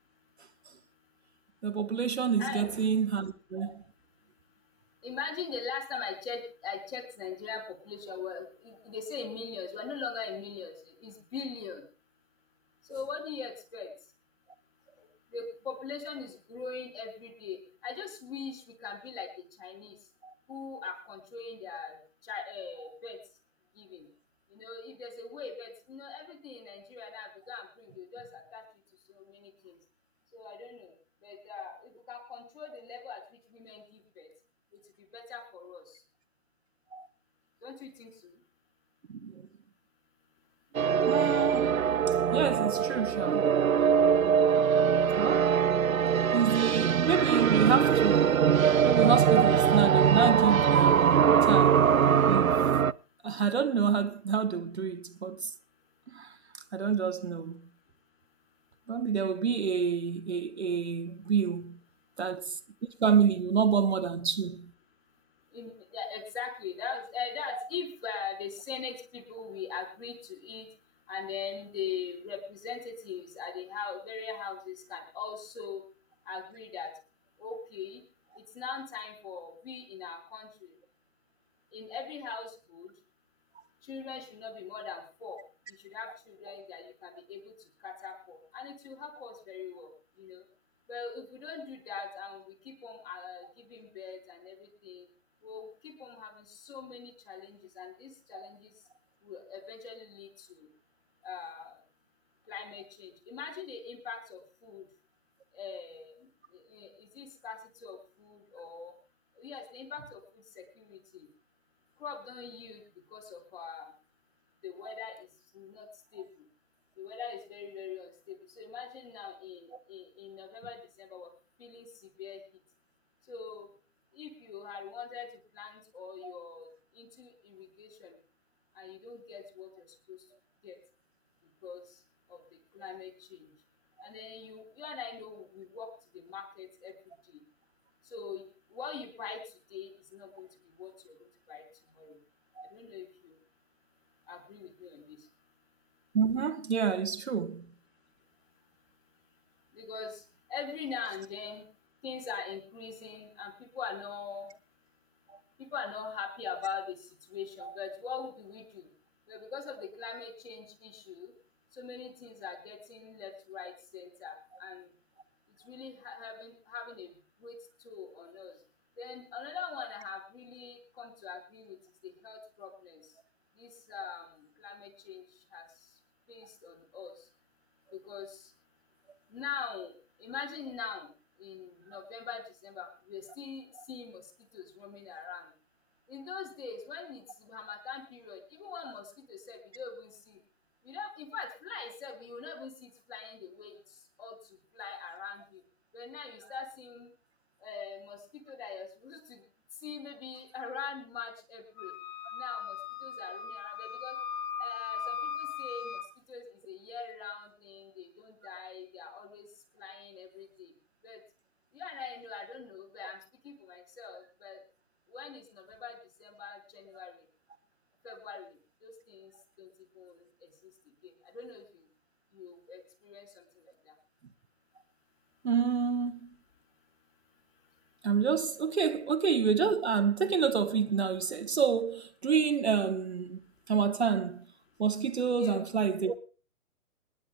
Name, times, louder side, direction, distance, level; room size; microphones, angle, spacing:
voice 1, 1.6-3.8 20.2-20.3 36.9-37.1 39.1-39.4 41.0-43.5 45.2-45.6 46.3-48.5 48.8-51.8 52.3-52.5 53.2-55.5 56.1-56.4 56.7-57.7 58.9-61.8 62.2-62.6 63.0-64.7 67.5-67.7 98.3-98.5 114.8-114.9 126.2-126.3 134.0-134.1 142.6-142.7 146.1-147.7 155.3-155.4 157.6-157.8 225.4-226.3 228.0-234.5 234.8-236.1, right 6 dB, 45° right, 1.0 m, -28 dB
voice 2, 5.0-11.8 12.9-13.9 15.3-17.6 17.8-19.3 19.6-19.9 20.5-22.0 22.2-23.2 23.8-24.1 24.5-28.6 29.1-29.7 30.3-30.9 31.2-33.2 33.5-34.3 35.1-35.8 37.6-38.3 65.5-70.7 71.1-75.8 76.3-76.9 77.4-78.0 78.5-80.5 81.7-82.9 83.8-85.4 85.9-87.5 87.8-89.9 90.2-90.4 90.9-95.0 95.4-98.7 99.2-100.7 101.2-101.7 102.5-104.8 105.5-106.1 106.5-108.9 109.4-111.3 112.0-112.8 113.1-113.9 114.6-115.1 115.5-115.8 116.1-116.2 117.0-121.3 121.6-121.9 122.2-122.4 123.3-123.7 124.2-125.3 125.5-126.6 127.0-128.2 128.8-129.7 130.1-130.2 130.6-130.8 131.6-131.8 132.3-132.4 132.7-133.5 134.0-135.9 136.1-136.9 138.1-138.4 138.7-139.4 139.7-140.5 140.8-141.1 141.5-141.6 142.0-142.2 142.7-143.3 144.3-145.2 149.7-150.2 150.5-151.6 152.0-154.5 155.6-156.9 157.3-158.8 159.3-161.3 161.8-164.3 164.6-164.9 165.7-167.1 167.4-167.5 167.8-168.5 169.0-171.8 172.2-173.0 173.6-175.2 175.5-175.6 176.3-177.1 177.9-178.4 179.3-179.9 180.2-181.1 181.4-183.6 183.9-184.2 184.5-185.4 186.1-190.4 190.8-193.8 194.2-194.3 194.7-195.4 195.9-197.1 197.6-198.2 198.5-199.4 199.8-201.9 202.3-202.7 203.0-204.1 204.6-206.0 206.3-209.4 209.8-210.7 211.0-211.2 211.7-213.2 213.4-214.6 215.1-215.9 216.2-217.1 218.0-218.5 218.8-219.3 219.6-219.7 220.0-220.2 221.3-221.6 222.3-223.3 235.4-235.6, left 6 dB, 40° left, 4.8 m, -42 dB
sound 1, 40.7-52.9, right 8 dB, 65° right, 0.6 m, -23 dB
Wind instrument woodwind instrument, 201.8-206.1, left 8 dB, 25° left, 3.9 m, -38 dB
27.5 x 11.0 x 2.2 m
figure-of-eight pair, 140°, 44 cm